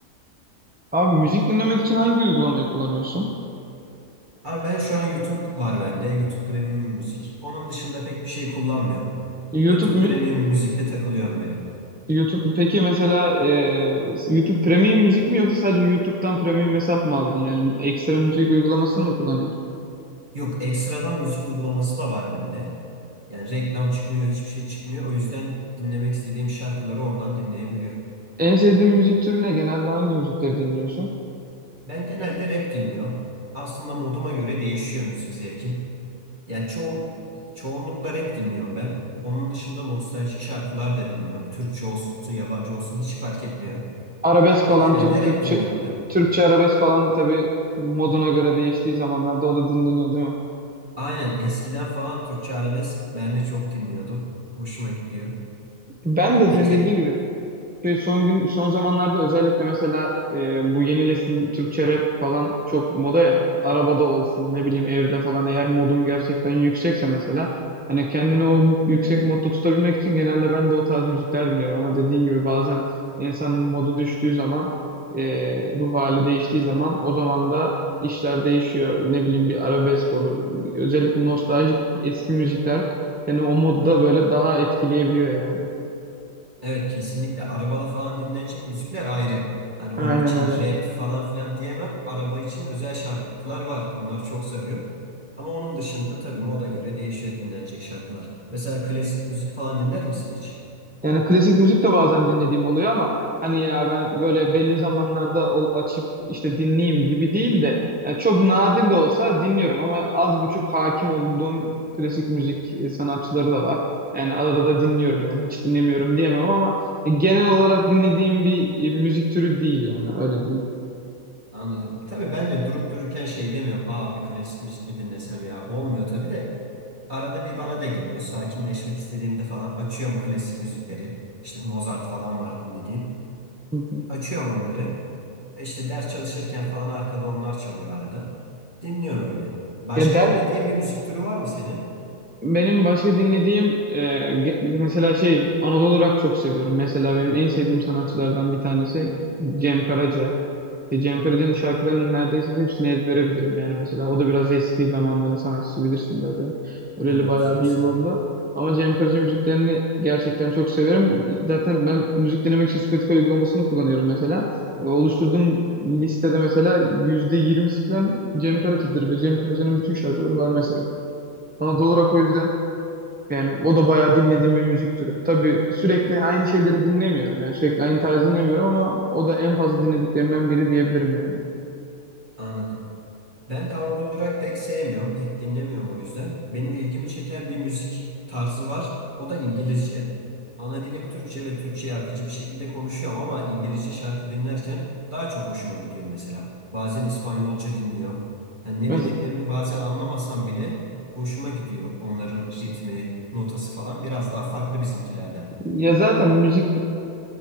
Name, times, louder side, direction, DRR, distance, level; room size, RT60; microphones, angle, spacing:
voice 1, 0.9-3.3 9.5-10.2 12.1-19.5 28.4-31.1 44.2-45.6 46.1-47.5 47.8-50.3 56.0-57.2 57.8-67.5 67.9-72.8 73.2-74.7 75.1-82.9 83.3-85.7 90.0-90.6 101.0-103.1 103.4-107.8 108.0-111.7 112.0-113.8 114.1-116.7 117.0-120.6 133.7-134.0 140.0-140.4 142.4-149.1 149.4-150.3 150.9-158.2 158.5-164.4 164.8-170.9 171.6-172.5 173.3-181.4 198.9-199.0 205.6-206.8, right 1 dB, 10° right, -1 dB, 0.5 m, -20 dB
voice 2, 4.4-9.1 9.7-11.6 20.3-22.7 23.3-28.0 31.9-33.2 33.5-35.9 36.5-43.9 44.6-45.9 51.0-54.3 54.6-55.4 56.5-56.8 86.6-89.5 89.8-94.9 95.4-100.6 121.5-126.5 127.1-131.2 131.4-133.1 134.1-134.9 135.6-138.3 138.8-139.5 139.8-141.8 157.1-157.9 182.4-182.8 183.5-188.0 188.3-188.9 189.2-190.1 190.6-198.2 198.6-200.8 201.1-205.5, equal, 35° right, -7 dB, 1.8 m, -28 dB
21.5 x 9.6 x 3.0 m, 2.8 s
omnidirectional pair, 1.4 m